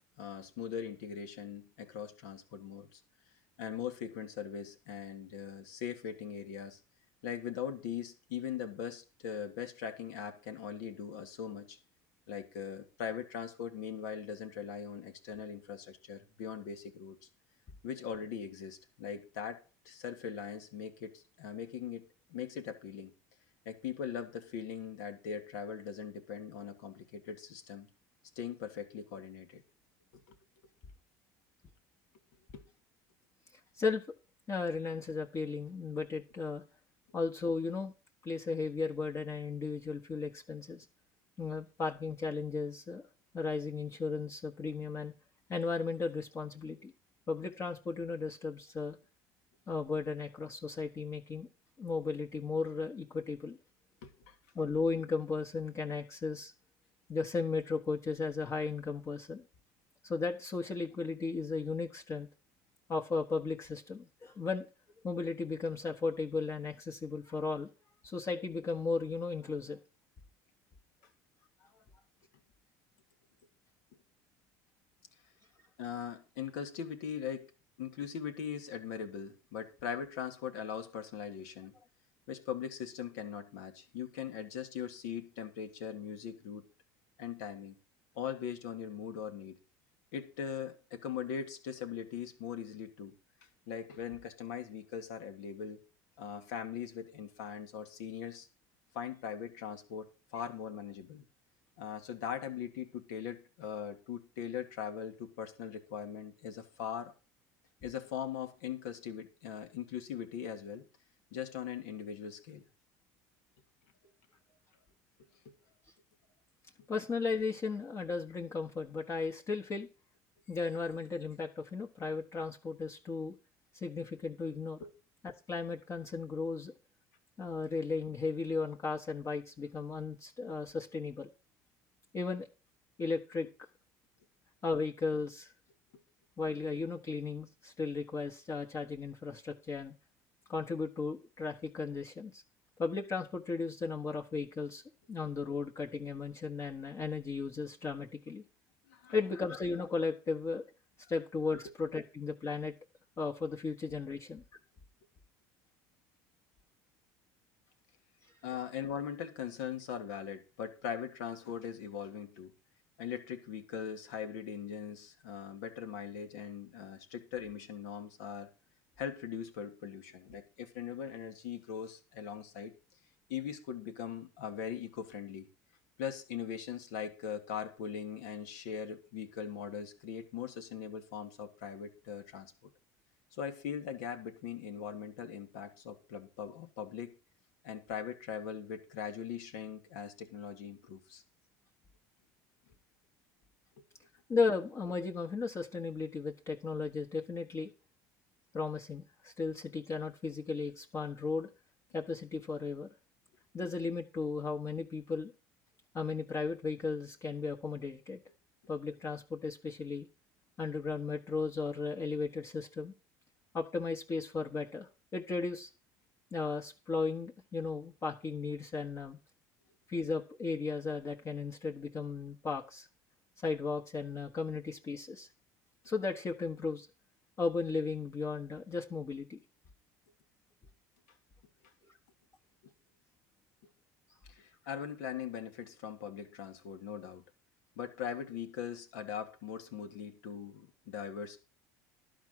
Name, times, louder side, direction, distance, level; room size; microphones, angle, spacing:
voice 1, 0.2-3.0 3.6-6.8 7.2-11.8 12.3-17.2 17.8-23.1 23.7-27.9 28.4-29.6 30.1-30.2 32.5-32.6 54.0-54.3 75.8-77.5 77.8-81.7 82.3-86.7 87.2-87.8 88.2-89.6 90.1-93.1 93.7-95.8 96.2-98.5 98.9-101.3 101.8-107.1 107.8-110.9 111.3-112.6 115.5-115.6 116.8-116.9 124.8-124.9 135.9-136.0 148.9-149.2 151.6-151.7 158.4-162.5 163.0-168.5 169.0-172.7 173.3-175.5 176.0-182.5 183.4-187.1 187.6-191.2 234.3-237.2 237.8-241.4, left 8 dB, 85° left, 1.9 m, -40 dB
voice 2, 33.7-34.1 34.5-36.6 37.1-37.9 38.2-40.9 41.4-43.1 43.3-45.1 45.5-46.9 47.3-49.0 49.7-51.5 51.8-53.6 54.5-56.5 57.1-59.4 60.0-62.3 62.9-64.7 65.0-67.7 68.0-69.8 71.7-71.8 116.9-119.9 120.5-123.3 123.7-124.8 125.2-126.7 127.4-131.3 132.1-132.5 133.0-133.5 134.6-135.5 136.4-139.9 140.5-142.4 142.8-144.8 145.1-148.4 149.1-150.6 151.1-152.7 153.2-154.4 158.5-158.6 194.3-197.7 198.5-201.5 201.9-202.9 203.5-205.3 205.9-208.2 208.7-210.1 210.6-212.9 213.5-215.7 216.3-219.2 219.9-222.9 223.4-225.3 225.8-226.9 227.4-229.4, left 4 dB, 35° left, 1.3 m, -35 dB
12.0 x 4.8 x 7.8 m
supercardioid pair, 100°, 9 cm